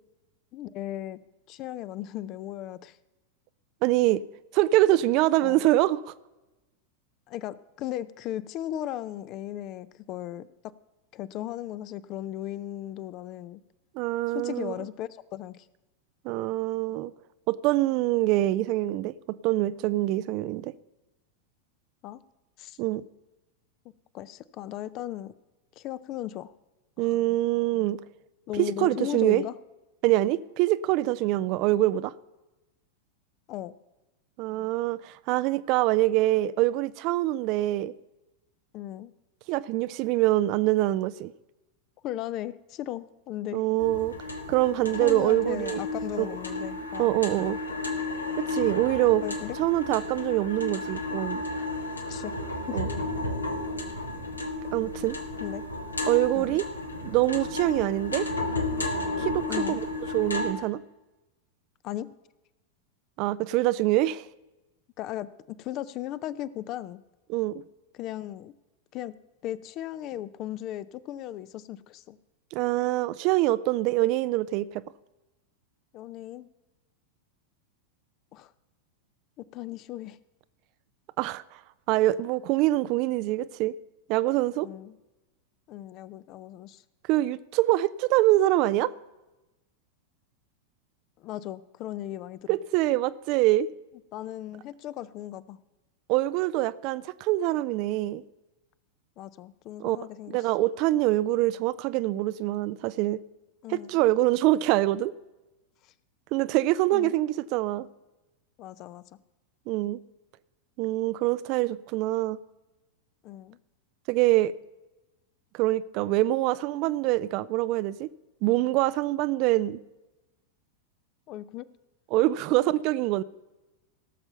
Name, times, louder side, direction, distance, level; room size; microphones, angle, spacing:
voice 1, 0.5-1.2 1.5-3.0 5.4-5.6 7.3-10.7 11.1-13.6 14.3-15.7 22.0-22.2 22.6-22.8 24.1-25.3 25.8-26.5 27.0-27.1 28.5-29.5 33.5-33.7 38.7-39.1 42.0-43.6 45.0-47.2 49.2-49.6 52.1-52.3 52.7-52.8 55.4-55.6 56.3-56.6 59.5-59.8 61.8-62.1 65.0-67.0 67.9-68.5 68.9-69.1 69.4-72.2 75.9-76.5 78.3-78.5 79.4-80.2 84.6-84.9 85.7-86.8 91.2-92.6 94.1-95.6 99.2-100.5 103.6-103.9 105.8-105.9 106.9-107.2 108.6-109.0 113.2-113.6 121.3-121.7, left 13 dB, 40° left, 0.5 m, -36 dB
voice 2, 3.8-4.2 4.5-6.1 13.9-14.7 16.2-17.1 17.5-19.1 19.4-20.7 22.8-23.0 27.0-28.0 28.6-29.4 30.0-32.1 34.4-37.9 39.5-41.3 43.5-44.1 44.5-45.8 46.2-46.3 47.0-47.6 48.4-49.2 49.6-51.4 52.7-52.9 54.7-55.2 56.1-56.7 57.0-58.3 59.2-59.8 60.1-60.8 63.2-64.3 67.3-67.6 72.5-74.8 81.2-81.6 81.9-83.7 84.1-84.7 87.1-88.9 92.5-93.7 96.1-98.2 99.8-100.0 100.3-103.2 103.7-105.1 106.3-107.9 109.7-110.0 110.8-112.4 114.1-114.5 115.5-118.1 118.4-119.8 122.1-123.2, right 16 dB, 40° right, 0.4 m, -25 dB
sound 1, 43.8-60.5, left 2 dB, 80° left, 1.4 m, -33 dB
17.5 x 6.7 x 5.6 m
figure-of-eight pair, 90°, 0 cm